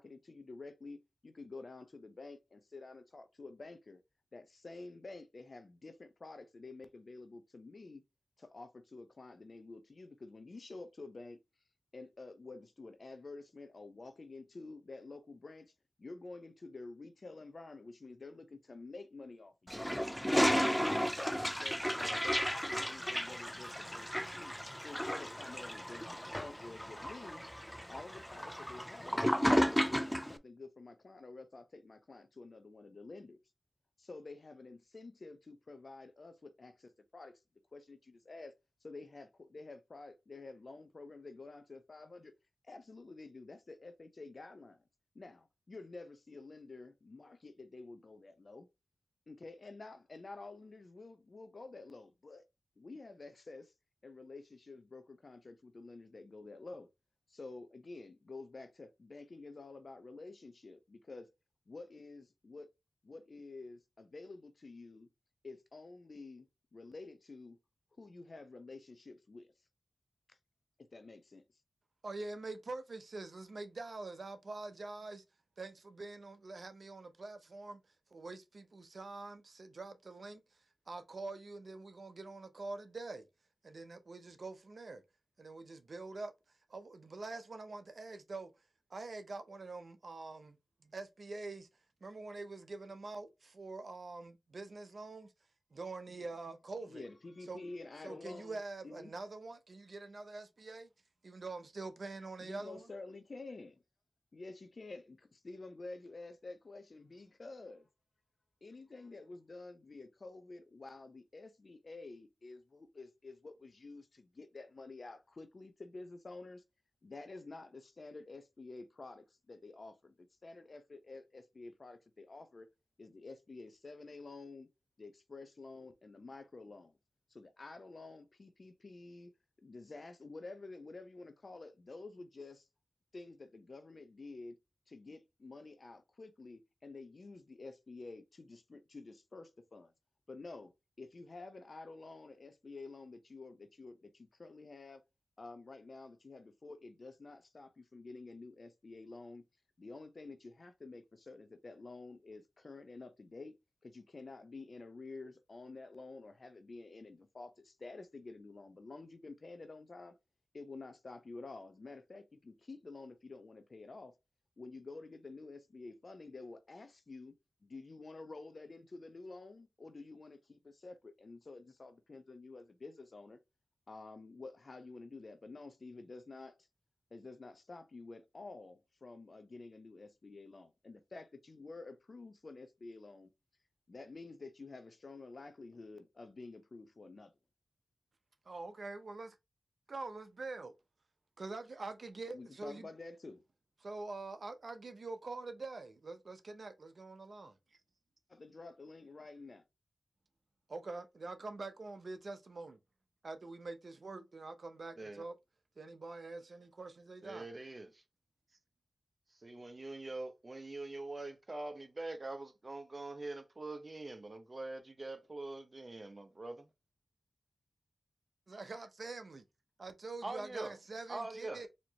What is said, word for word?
it to you directly. You could go down to the bank and sit down and talk to a banker. That same bank, they have different products that they make available to me to offer to a client than they will to you. Because when you show up to a bank, and uh, whether it's through an advertisement or walking into that local branch, you're going into their retail environment, which means they're looking to make money off of you. All of the products that they have, something good for my client, or else I'll take my client to another one of the lenders. So they have an incentive to provide us with access to products. The question that you just asked, so they have they have product, they have loan programs that go down to five hundred. Absolutely, they do. That's the F H A guidelines. Now, you'll never see a lender market that they will go that low. Okay, and not and not all lenders will will go that low, but we have access and relationships, broker contracts with the lenders that go that low. So again, goes back to banking is all about relationship, because what is what what is available to you is only related to who you have relationships with, if that makes sense. Oh yeah, it makes perfect sense. Let's make dollars. I apologize. Thanks for being on, having me on the platform, for waste people's time. Sit, drop the link. I'll call you, and then we're gonna get on a call today, and then we'll just go from there, and then we just build up. Oh, the last one I want to ask though, I had got one of them um, S B As. Remember when they was giving them out for um, business loans during the uh, COVID? Yeah, the P P P so, and I so can loans. You have mm-hmm. another one? Can you get another S B A, even though I'm still paying on the you other one? You certainly can. Yes, you can. Steve, I'm glad you asked that question, because anything that was done via COVID, while the S B A is, is, is what was used to get that money out quickly to business owners, that is not the standard S B A products that they offer. The standard S B A products that they offer is the S B A seven A loan, the express loan, and the micro loan. So the idle loan, P P P, disaster, whatever whatever you want to call it, those were just things that the government did to get money out quickly, and they used the S B A to disp- to disperse the funds. But no, if you have an idle loan, an S B A loan that you are that you are, that you currently have um, right now that you had before, it does not stop you from getting a new S B A loan. The only thing that you have to make for certain is that that loan is current and up to date, because you cannot be in arrears on that loan or have it be in a defaulted status to get a new loan. But as long as you've been paying it on time, it will not stop you at all. As a matter of fact, you can keep the loan if you don't want to pay it off. When you go to get the new S B A funding, they will ask you, do you want to roll that into the new loan, or do you want to keep it separate? And so it just all depends on you as a business owner, um, what how you want to do that. But no, Steve, it does not it does not stop you at all from uh, getting a new S B A loan. And the fact that you were approved for an S B A loan, that means that you have a stronger likelihood of being approved for another. Oh, okay. Well, let's go. Let's build. Because I, I could get... We can so talk you, about that too. So uh, I, I'll give you a call today. Let's, let's connect. Let's go on the line. I have to drop the link right now. Okay. Then I'll come back on, be a testimony. After we make this work, then I'll come back yeah. and talk to anybody, answer any questions they got. There it is. See, when you and your when you and your wife called me back, I was gonna go ahead and plug in, but I'm glad you got plugged in, my brother. I got family. I told you oh, I yeah. got seven oh, kids.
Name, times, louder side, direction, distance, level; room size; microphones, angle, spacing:
voice 1, 0.0-4.0 4.3-8.0 8.4-11.4 11.9-15.7 16.0-19.8 20.3-24.5 24.8-27.4 27.9-33.4 34.0-37.3 37.7-38.5 38.8-42.3 42.6-44.8 45.1-48.7 49.3-52.4 52.8-53.7 54.0-56.9 57.3-61.3 61.7-62.7 63.0-65.1 65.4-67.6 68.0-69.5 70.3-70.4 70.9-71.4 96.9-99.1 102.4-103.8 104.3-107.9 108.6-116.6 117.0-120.2 120.4-122.7 123.0-124.7 125.0-126.9 127.3-129.3 129.6-132.7 133.1-134.6 134.9-139.9 140.3-140.7 141.0-145.0 145.4-149.4 149.8-153.6 153.8-160.2 160.5-164.1 164.6-173.4 173.9-176.5 177.1-183.3 183.9-187.3 192.3-193.4 198.3-199.6, left 3 dB, 60° left, 0.6 m, -50 dB
Toilet flush, 19.7-30.3, equal, 5° left, 0.4 m, -33 dB
voice 2, 72.0-75.2 75.6-77.8 78.1-80.4 80.9-83.2 83.6-85.0 85.4-86.3 86.7-88.5 88.9-90.6 90.8-91.7 92.0-95.3 95.7-97.0 97.5-97.6 98.0-100.9 101.2-102.9 188.5-189.4 189.9-190.7 191.4-192.9 193.8-197.5 200.7-202.8 203.2-205.3 205.8-207.5 218.5-219.4 219.8-221.7, right 3 dB, 65° right, 0.6 m, -45 dB
voice 3, 207.2-208.0 209.3-216.7 220.2-220.8 221.1-221.7, right 2 dB, 45° right, 0.9 m, -44 dB
4.3 x 2.9 x 2.8 m
cardioid pair, 45°, 0 cm